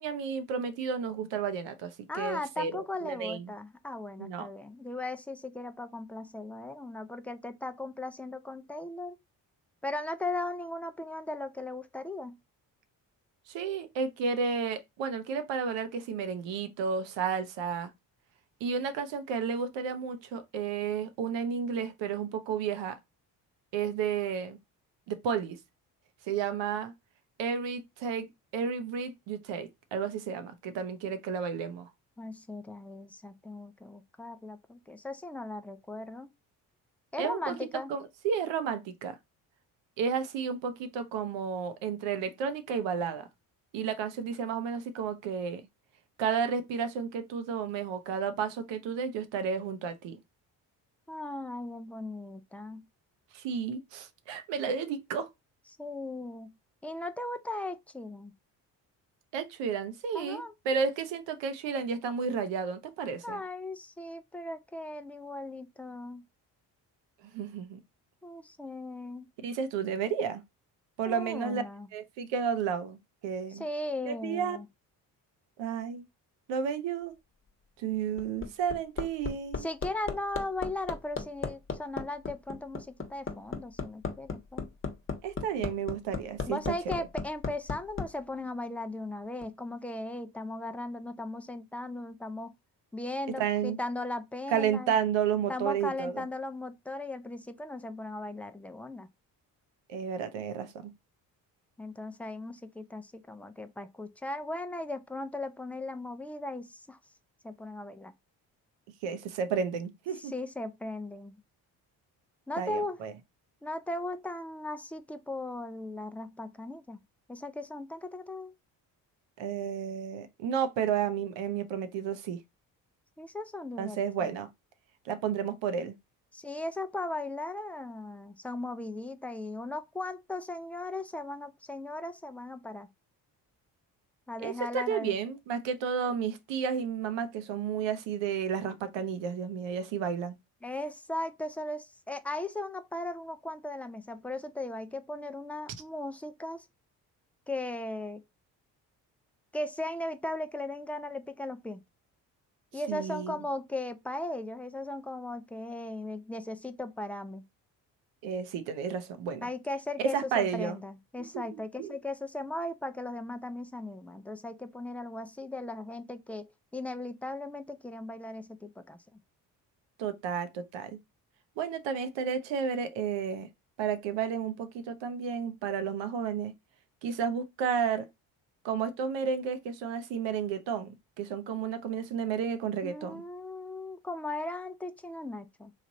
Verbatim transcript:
Y a mi prometido nos gusta el vallenato, así que Ah, cero, tampoco le nada. gusta. Ah, bueno, está No. bien. Yo iba a decir si quiere para complacerlo a él, no, porque él te está complaciendo con Taylor, pero no te ha dado ninguna opinión de lo que le gustaría. Sí, él quiere, bueno, él quiere para bailar que si merenguito, salsa. Y una canción que a él le gustaría mucho es una en inglés, pero es un poco vieja. Es de The Police. Se llama Every Take, Every Breath You Take. Algo así se llama, que también quiere que la bailemos. ¿Cuál será esa? Tengo que buscarla porque esa sí no la recuerdo. ¿Es Es un poquito romántica? como, sí, es romántica. Es así un poquito como entre electrónica y balada. Y la canción dice más o menos así como que cada respiración que tú tomes o cada paso que tú des, yo estaré junto a ti. Ay, es bonita. Sí, me la dedico. Sí. ¿Y no te gusta Ed Sheeran? Ed Sheeran, Ajá. sí, pero es que siento que Ed Sheeran ya está muy rayado, ¿no te parece? Ay, sí, pero es que él igualito. No sé. Y dices tú, debería. Por lo menos la Bueno. de Figure Out Loud, que Sí. debería, ay, lo bello, to you, seventeen. Siquiera no bailara, pero si sonara de pronto musiquita de fondo, si no quieres, pues. Está bien, me gustaría, sí, Vos está sabés que chévere. pe- empezando no se ponen a bailar de una vez, como que "Ey, estamos agarrando, nos estamos sentando, nos estamos viendo, Están quitando la pena, calentando los estamos motores y todo. calentando los motores y al principio no se ponen a bailar de una. Es verdad, tenés razón. Entonces hay musiquita así como que para escuchar buena y de pronto le ponen la movida y ¡zas! Se ponen a bailar. Y que se, se prenden. Sí, se prenden. ¿No Está te, bien, gu- pues. no te gustan así tipo las raspacanillas? Esas que son taca, taca, taca. Eh, no, pero a mí, a mi prometido sí. Esas son Entonces, divertidas. bueno, la pondremos por él. Sí, esas para bailar ah, son moviditas y unos cuantos señores se van a, señoras se van a parar a Eso dejarla estaría reír. bien, más que todo mis tías y mi mamá que son muy así de las raspacanillas, Dios mío, ellas sí bailan. Exacto, eso es, eh, ahí se van a parar unos cuantos de la mesa. Por eso te digo, hay que poner unas músicas que, que sea inevitable que le den ganas, le piquen los pies. Y esas son Sí, como que para ellos, esas son como que "Ey, me- necesito pararme". eh, sí, tenéis razón. Bueno, Hay que hacer que esas eso para se ellos. prenda. Exacto, hay que hacer que eso se mueva y para que los demás también se animen. Entonces hay que poner algo así de la gente que inevitablemente quieren bailar ese tipo de canción. Total, total. Bueno, también estaría chévere eh, para que bailen un poquito también para los más jóvenes. Quizás buscar como estos merengues que son así merenguetón, que son como una combinación de merengue con reggaetón. Mm, como era antes Chino Nacho.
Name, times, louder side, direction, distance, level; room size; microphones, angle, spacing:
voice 1, 0.0-3.5 4.2-4.5 13.5-17.9 18.6-23.0 23.7-24.6 25.1-25.6 26.3-26.9 27.4-28.3 28.5-31.9 37.2-37.6 37.9-39.2 40.0-43.3 43.7-45.6 46.2-50.2 53.3-55.3 59.3-63.4 67.3-67.8 69.4-70.4 71.0-71.6 71.9-73.0 73.2-73.6 74.0-74.6 75.6-76.0 76.5-77.1 77.8-79.7 85.2-86.6 86.9-87.1 93.4-93.8 94.5-96.3 99.9-100.9 109.0-110.3 112.6-113.1 119.4-122.4 123.8-124.5 125.0-126.0 134.4-140.4 152.9-153.4 158.2-159.5 160.0-160.8 161.2-162.0 170.0-171.0 171.6-173.5 173.8-176.5 177.0-178.1 178.6-183.2, right 7 dB, 70° right, 0.8 m, -32 dB
voice 2, 2.1-9.2 9.8-12.4 32.2-36.3 37.1-37.9 51.1-52.9 55.8-56.5 56.8-58.3 60.1-60.5 63.2-66.2 68.2-69.3 71.1-71.9 73.5-74.7 79.6-84.7 86.5-92.5 92.9-94.9 95.5-99.1 101.8-107.0 107.4-108.1 110.2-111.4 112.5-113.0 113.6-117.0 117.3-118.5 123.2-124.3 126.3-132.9 134.3-135.1 140.6-146.7 147.5-148.2 149.5-151.8 152.7-157.4 159.4-169.2 182.8-185.7, left 2 dB, 5° left, 0.4 m, -37 dB
Hammer, 77.9-88.1 89.4-89.5, left 4 dB, 25° left, 1.0 m, -35 dB
3.2 x 2.4 x 3.9 m
supercardioid pair, 55°, 45 cm